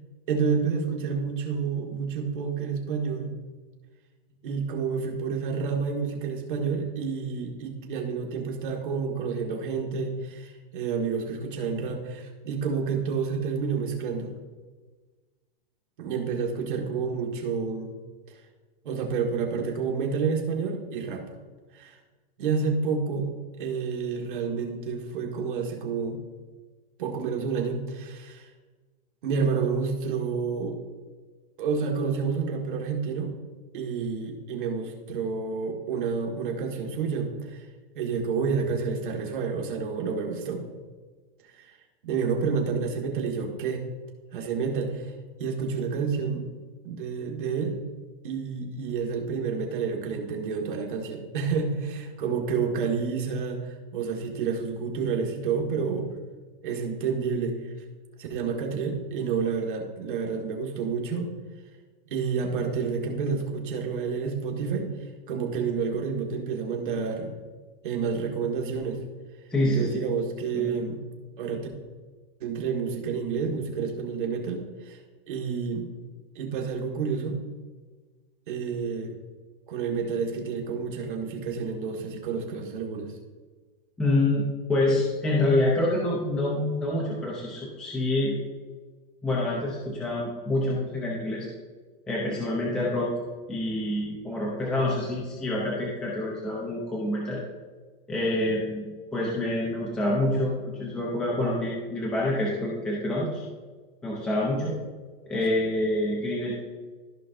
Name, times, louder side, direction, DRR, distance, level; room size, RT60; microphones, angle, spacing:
voice 1, 0.3-3.3 4.4-14.3 16.0-17.9 18.8-21.2 21.7-22.0 22.4-23.3 23.6-26.2 27.0-28.5 29.2-30.8 31.6-33.3 33.7-37.6 38.0-40.6 41.6-41.8 42.0-43.8 44.3-45.1 45.4-46.5 46.8-47.8 48.2-56.1 56.6-57.6 58.2-61.3 62.1-64.9 65.3-67.3 67.8-69.0 69.7-71.0 71.4-71.7 72.4-75.0 75.3-75.9 76.4-77.4 78.5-79.1 79.7-83.1, right 5 dB, 60° right, 1 dB, 1.9 m, -29 dB
voice 2, 69.5-70.0 70.5-70.8 84.0-88.4 89.2-91.5 92.1-93.1 93.5-97.4 98.1-100.5 100.8-103.4 104.0-104.7 105.3-106.5, left 1 dB, 5° left, -5 dB, 0.6 m, -27 dB
14.5 x 5.4 x 2.6 m, 1.4 s
supercardioid pair, 175°, 30 cm